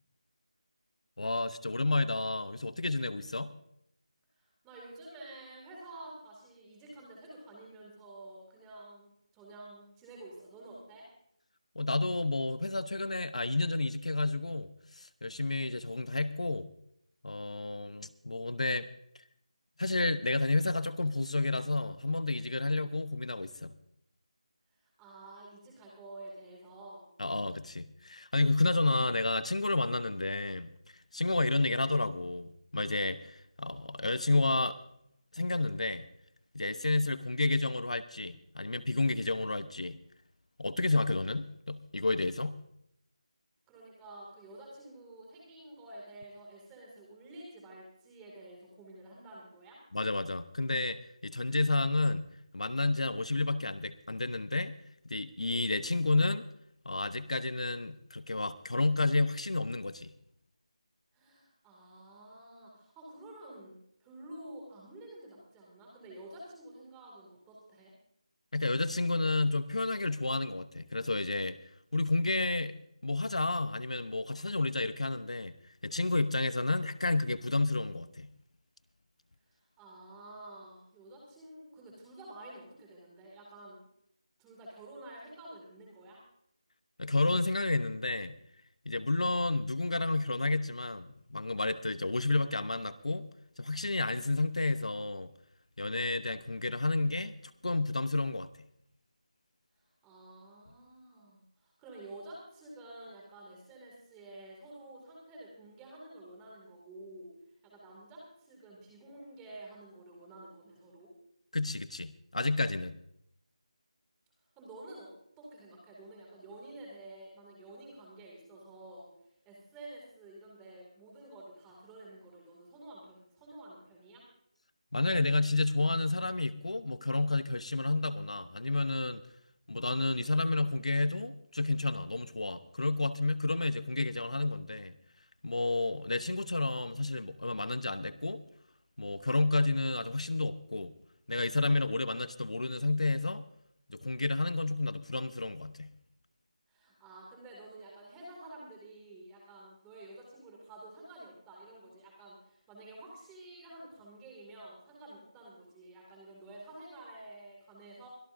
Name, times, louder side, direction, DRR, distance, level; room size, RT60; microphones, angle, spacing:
voice 1, 1.2-3.5 11.7-16.7 17.2-18.9 19.8-23.7 27.2-30.7 31.1-34.8 35.3-36.1 36.5-40.0 40.6-42.6 49.9-52.3 52.5-54.7 55.0-56.4 56.8-60.1 68.5-71.6 71.9-72.8 73.0-75.5 75.8-78.3 87.0-88.4 88.8-93.3 93.6-95.3 95.8-97.4 97.6-98.5 111.5-113.0 124.9-129.2 129.7-135.0 135.4-138.4 139.0-140.9 141.3-143.4 143.9-145.9, left 2 dB, 75° left, 13 dB, 0.9 m, -30 dB
voice 2, 4.4-11.1 25.0-27.0 43.7-49.8 61.1-67.9 79.5-83.8 84.4-86.2 100.0-107.3 107.6-111.1 114.6-115.1 115.4-119.1 119.5-124.2 146.7-158.1, right 1 dB, 5° right, -2 dB, 2.3 m, -50 dB
23.0 x 13.0 x 2.6 m, 0.72 s
figure-of-eight pair, 175°, 4 cm